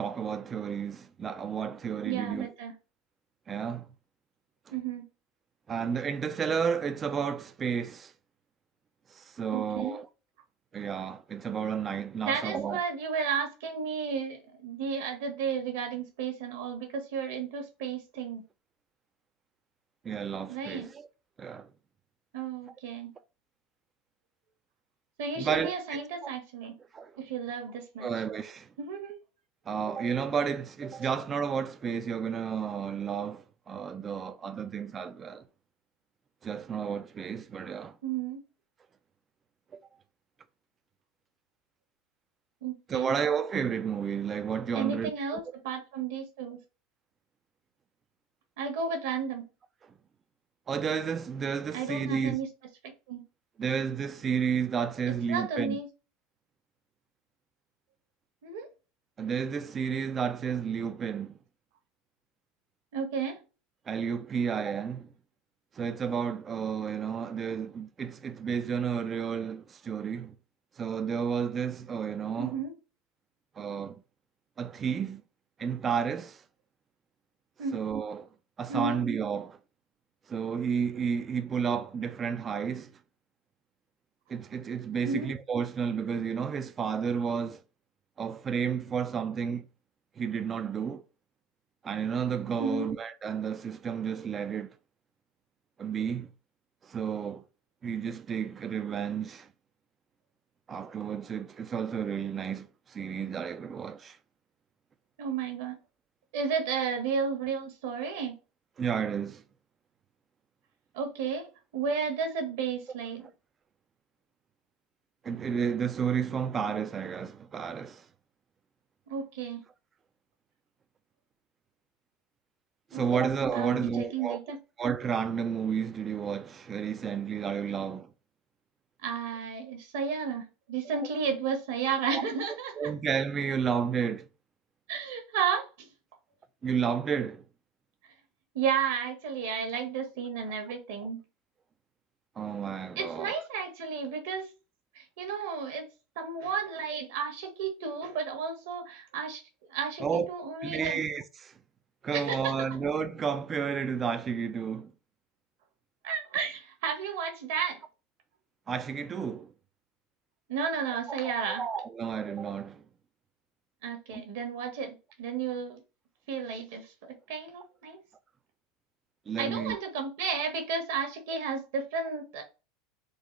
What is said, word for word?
talk about theories, like what theory did Yeah, you, better. yeah. Mm-hmm. And the Interstellar, it's about space. Okay. So yeah, it's about a ni- That NASA is rock. what you were asking me the other day regarding space and all because you're into space thing, Yeah, I love right? space. Yeah, Oh, okay. So you but should be a it's, it's scientist actually if you love this oh, I much. wish. Uh, you know, but it's it's just not about space. You're gonna love uh, the other things as well. Just not about space, but yeah. Mm-hmm. So, what Okay. are your favorite movies? Like, what genre? Anything else apart from these two? I'll go with random. Oh, there's this there's this I don't have series. any specific thing. There's this series that says It's not Lupin. only. Mhm. There's this series that says Lupin. Okay. L U P I N. So it's about uh, you know there's it's it's based on a real story. So there was this uh, you know Mm-hmm. uh, a thief in Paris. Mm-hmm. So Hassan Mm-hmm. Diop. So he he he pull up different heists. It's it's it's basically Mm-hmm. personal because you know his father was uh, framed for something he did not do, and you know the Mm-hmm. government and the system just let it be. So he just take revenge afterwards. It's it's also a really nice series that I could watch. Oh my god. Is it a real, real story? Yeah, it is. Okay. Where does it base like? It, it, it- the story is from Paris, I guess. Paris. Okay. So what is Okay. the I'll what is be checking what, later. what random movies did you watch recently that you loved? I Sayara. Recently it was Sayara. Don't tell me you loved it. Huh? You loved it. Yeah, actually I like the scene and everything. Oh my It's god. nice actually because you know it's somewhat like Ashiki too, but also Ash Ashiki too Oh only like please. Come on, don't compare it with Ashiki two. have you watched that? Ashiki two? No, no, no, Sayara. No, I did not. Okay, then watch it. Then you'll feel like it's kind of nice. I Let don't me. want to compare because Ashiki has different.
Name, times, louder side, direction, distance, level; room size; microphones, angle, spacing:
voice 1, 0.0-2.5 3.5-3.9 5.7-8.1 9.1-10.1 10.7-12.8 20.0-21.1 21.4-21.7 25.4-26.0 26.9-27.2 28.0-28.7 29.7-35.5 36.4-38.0 39.7-39.8 42.9-45.4 50.7-52.4 53.6-55.8 59.2-61.4 63.9-65.1 65.7-70.3 70.8-72.6 73.6-74.0 74.6-75.2 75.6-76.4 77.7-78.3 78.6-79.6 80.3-82.9 84.3-87.6 88.2-89.7 90.2-91.0 91.8-94.7 95.8-96.3 96.8-97.4 97.8-99.5 100.7-104.2 108.8-109.4 115.2-118.1 122.9-124.4 124.8-128.1 132.1-132.2 132.5-134.3 136.6-137.4 142.4-143.4 150.0-150.3 150.6-151.6 152.0-154.9 158.7-159.5 161.1-162.8 164.1-164.2 169.3-169.8, right 7 dB, 30° right, 0.4 m, -32 dB
voice 2, 2.0-2.7 4.7-5.0 9.5-10.0 12.2-18.4 20.5-20.9 22.3-23.1 25.2-26.7 27.2-28.1 28.8-29.1 38.0-38.4 42.6-43.1 44.7-46.6 48.6-49.4 51.7-52.5 53.1-53.3 55.3-55.9 58.4-58.7 62.9-63.4 72.4-72.7 77.6-77.7 78.7-79.0 85.0-85.3 92.6-92.9 105.2-105.8 106.3-108.4 110.9-111.5 111.7-113.3 119.1-119.6 122.9-123.2 123.5-124.6 129.0-132.9 134.9-135.9 138.0-138.1 138.5-141.2 143.0-144.5 144.9-145.9 146.2-149.4 149.7-151.0 152.1-152.5 156.0-157.8 160.5-161.6 163.8-165.8 166.3-166.9 167.3-168.0 169.4-172.4, right 6 dB, 70° right, 1.2 m, -33 dB
3.8 x 2.2 x 3.1 m
hypercardioid pair, 100°, 0 cm